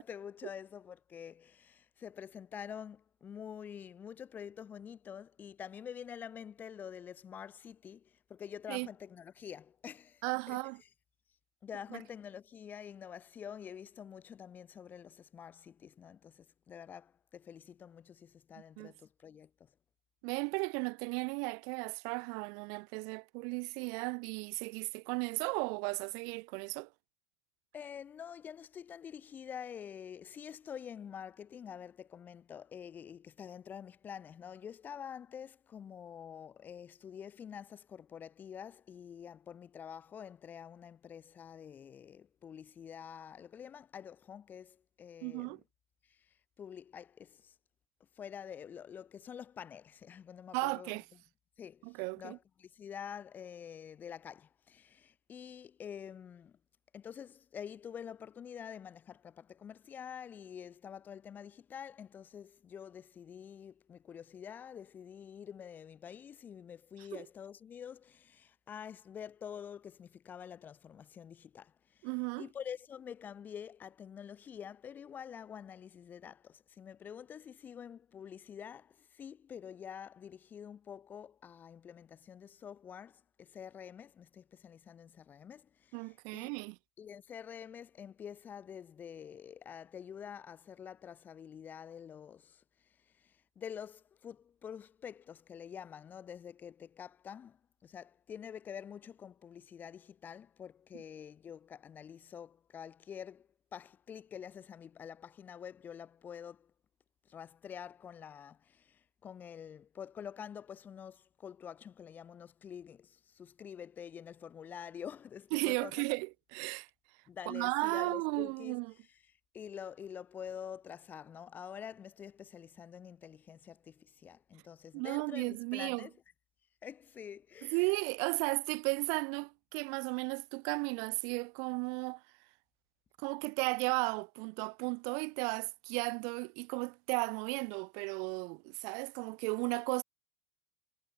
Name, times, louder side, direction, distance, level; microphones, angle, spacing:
voice 1, 0.0-10.6 11.6-19.7 27.7-45.6 46.1-46.3 46.6-47.5 48.2-51.0 51.6-56.6 56.9-72.1 72.4-86.5 87.0-106.7 107.3-115.9 117.3-118.8 119.5-126.1 126.8-127.9, left 8 dB, 30° left, 0.5 m, -47 dB
voice 2, 10.2-10.8 11.9-12.0 18.8-18.9 20.2-26.9 45.2-45.6 50.5-51.0 51.8-52.4 67.1-67.2 72.0-72.5 85.9-86.8 115.5-116.9 117.5-118.9 124.9-126.1 127.6-132.2 133.2-140.0, right 39 dB, 65° right, 0.6 m, -35 dB
hypercardioid pair, 80°, 6 cm